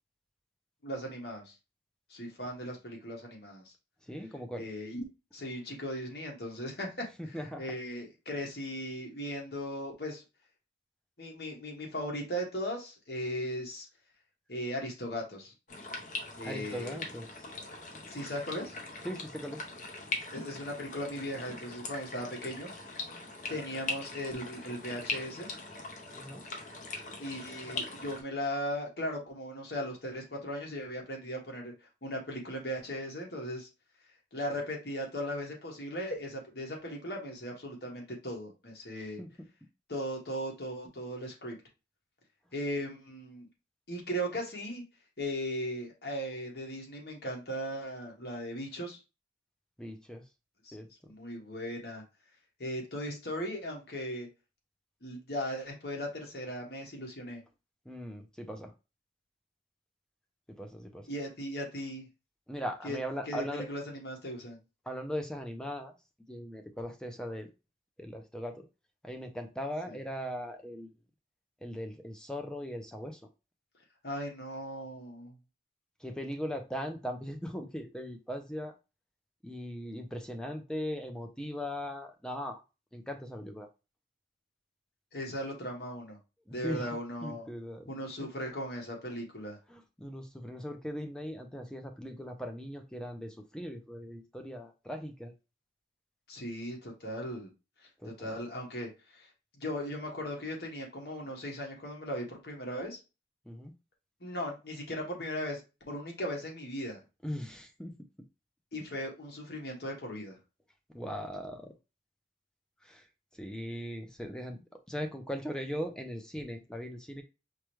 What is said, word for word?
Las animadas. Soy fan de las películas animadas. ¿Sí? ¿Cómo cuál? Eh, y soy un chico Disney, entonces eh, crecí viendo, pues, mi, mi, mi, mi favorita de todas es eh, Aristogatos. Eh, Aristogatos. ¿Sí sabes cuál es? Sí, sí, sé cuál es. Es es una película muy vieja, entonces cuando estaba pequeño teníamos el, el V H S Ajá. y yo me la, claro, como no sé, a los tres cuatro años yo había aprendido a poner una película en V H S, entonces la repetía todas las veces posible. Esa, de esa película me sé absolutamente todo, me sé todo, todo, todo, todo el script. Em, y creo que así, eh, eh, de Disney me encanta la de Bichos, Bichos. Sí, es eso. muy buena. Eh, Toy Story, aunque ya después de la tercera me desilusioné. Mm, sí pasa, sí pasa, sí pasa. ¿Y a ti, y a ti, Mira, a mí qué, habla, qué hablando, películas animadas te gustan? hablando de esas animadas, y me recordaste esa del, del Aristogato. A mí me encantaba, Sí. era el, el del el zorro y el sabueso. Ay, no. Qué película tan, también como que de mi infancia, y impresionante, emotiva. No, me encanta esa película. Esa lo trama uno. De Sí, verdad, uno, literal. uno sufre con esa película. No, no sufre. No sé por qué Disney antes hacía esas películas para niños que eran de sufrir, pues, de historia trágica. Sí, total. Total. Total. Aunque yo, yo me acuerdo que yo tenía como unos seis años cuando me la vi por primera vez. Ujú. No, ni siquiera por primera vez, por única vez en mi vida. Y fue un sufrimiento de por vida. Wow. Sí, se dejan- ¿sabes con cuál lloré yo? En el cine, la vi en el cine.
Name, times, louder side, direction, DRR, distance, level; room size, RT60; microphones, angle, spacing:
voice 1, 0.8-1.5 2.1-3.6 4.6-5.0 5.3-7.1 7.6-10.2 11.2-13.9 14.5-15.5 16.4-17.1 18.1-18.7 20.3-23.0 23.5-25.5 27.2-31.7 32.0-33.7 34.3-39.2 39.9-41.6 42.5-43.5 43.9-44.8 45.2-49.0 50.6-50.8 51.1-52.0 52.6-54.3 55.0-57.4 61.1-62.1 62.8-63.0 63.3-64.6 69.9-70.0 74.0-75.4 85.1-86.2 86.5-87.5 87.9-89.6 96.3-97.5 98.0-99.3 99.5-103.0 104.2-105.6 105.9-107.0 108.7-110.4, equal, 60° left, 0 dB, 1.3 m, -37 dB
voice 2, 4.1-4.6 7.2-7.7 16.4-17.5 19.0-19.6 26.1-26.5 39.2-39.3 49.8-50.2 50.7-50.9 57.9-58.7 60.6-61.1 62.5-63.7 64.9-65.9 66.3-67.5 68.0-68.6 69.0-70.9 71.6-73.2 76.0-78.7 79.4-82.6 82.9-83.7 86.5-87.0 87.2-87.9 89.7-95.3 98.0-98.3 103.5-103.7 107.2-107.9 110.9-111.7 112.8-113.1 113.3-114.6 114.9-117.2, equal, 5° left, 4 dB, 0.5 m, -39 dB
sound 1, 15.7-28.2, left 3 dB, 45° left, 0.8 m, -41 dB
4.8 x 2.2 x 3.1 m, 0.28 s
head